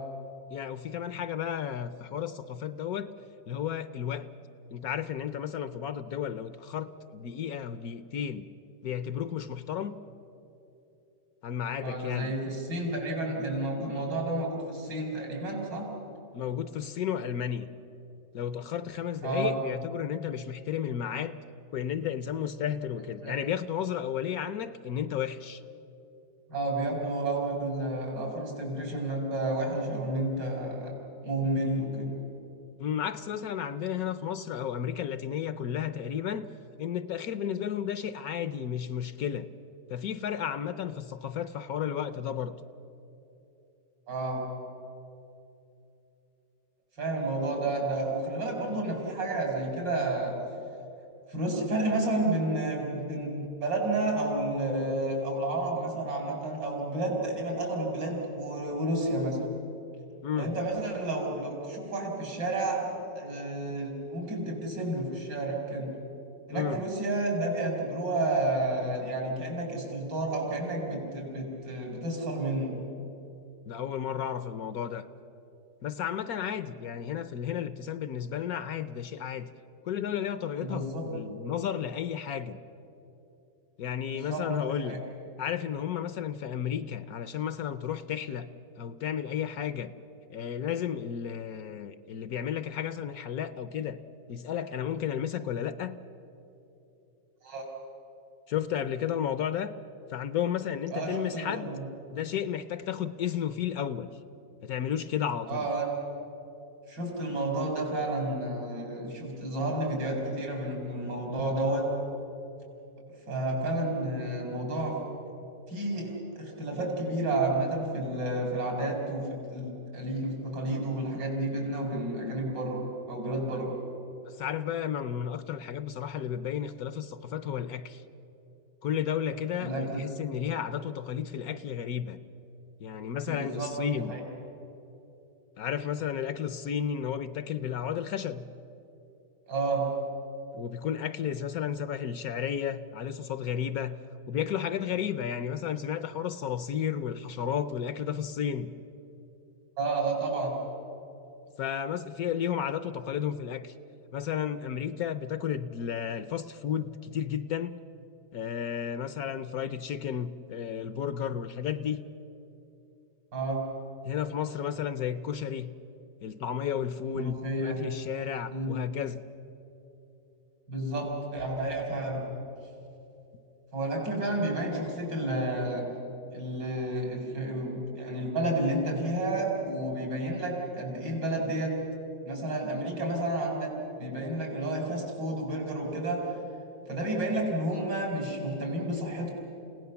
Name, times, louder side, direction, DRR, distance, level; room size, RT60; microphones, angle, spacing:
voice 1, 0.5-3.1 3.5-4.3 4.7-8.5 8.8-10.0 11.4-12.3 16.3-17.7 18.3-21.4 21.7-25.6 32.8-36.5 36.8-39.5 39.9-42.5 60.2-60.5 66.5-66.8 73.7-75.0 75.8-79.5 79.8-82.6 83.8-85.0 85.4-88.5 88.8-89.9 90.3-94.0 94.3-96.0 98.5-99.7 100.1-101.7 102.1-104.1 104.6-105.7 124.2-128.0 128.8-132.2 132.8-134.1 135.6-138.4 140.5-144.0 144.3-148.7 151.6-153.7 154.1-157.8 158.3-162.0 164.0-165.7 166.2-169.2, left 9 dB, 65° left, 13 dB, 1.0 m, -33 dB
voice 2, 11.8-15.9 19.2-19.5 23.2-23.3 26.5-30.9 31.2-32.1 44.1-44.4 47.0-50.3 51.3-59.4 60.4-65.9 66.5-72.7 80.6-81.0 84.1-84.5 84.8-85.0 97.4-97.6 100.9-101.9 105.5-106.0 106.9-111.9 113.3-115.0 115.7-123.7 129.6-130.0 133.3-133.7 134.1-134.2 139.5-139.9 149.8-150.5 163.3-163.6 167.1-167.8 168.5-168.8 170.7-172.2 173.7-175.9 176.3-181.7 182.3-183.7 184.0-186.3 186.9-189.3, right 2 dB, 85° right, 0 dB, 5.5 m, -31 dB
29.5 x 17.5 x 7.0 m, 2.9 s
omnidirectional pair, 1.9 m